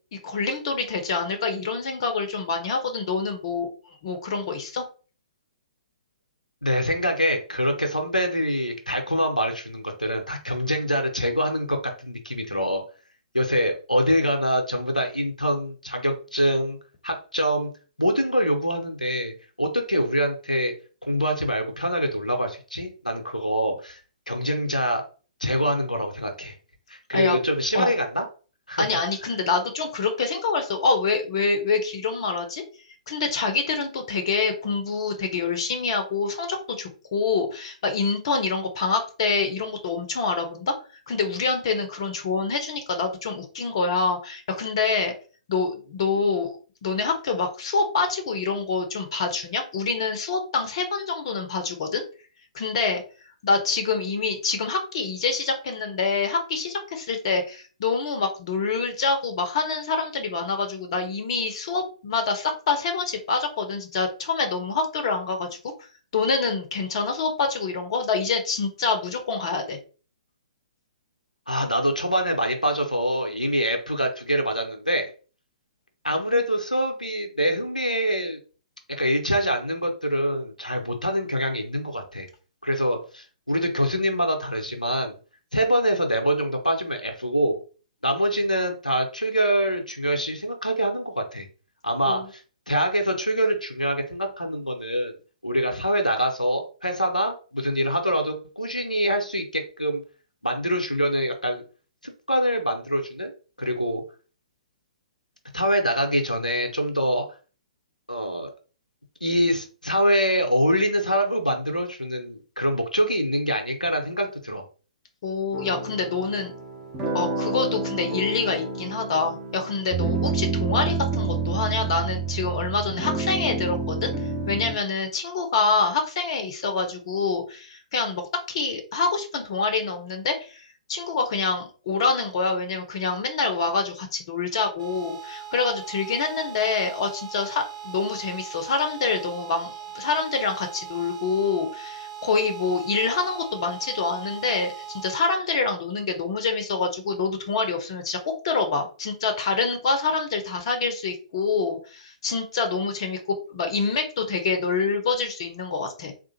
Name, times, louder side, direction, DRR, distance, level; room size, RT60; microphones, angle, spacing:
voice 1, 0.1-3.7 4.0-4.8 27.1-27.4 27.7-27.9 28.8-32.6 33.1-40.7 41.1-45.1 45.5-46.6 46.8-52.0 52.5-53.0 53.4-65.5 66.1-69.8 92.1-92.3 115.2-116.5 117.1-124.1 124.5-153.2 153.5-156.1, left 4 dB, 45° left, 5 dB, 0.7 m, -26 dB
voice 2, 6.6-12.8 13.3-16.8 17.0-17.7 18.0-20.7 21.0-24.0 24.3-25.0 25.4-26.5 26.9-28.2 28.7-28.9 71.5-75.1 76.0-78.4 78.9-82.3 82.6-85.2 85.5-87.6 88.0-91.5 91.8-92.4 92.7-95.1 95.4-100.0 100.4-101.6 102.0-103.3 103.6-104.0 105.5-107.2 108.1-108.5 109.2-114.6, equal, 90° left, 4 dB, 0.6 m, -24 dB
sound 1, 115.5-124.7, right 4 dB, 20° right, 1.0 m, -29 dB
sound 2, 134.8-145.2, right 9 dB, 40° right, 1.5 m, -39 dB
3.6 x 2.4 x 2.7 m, 0.37 s
figure-of-eight pair, 120°, 4 cm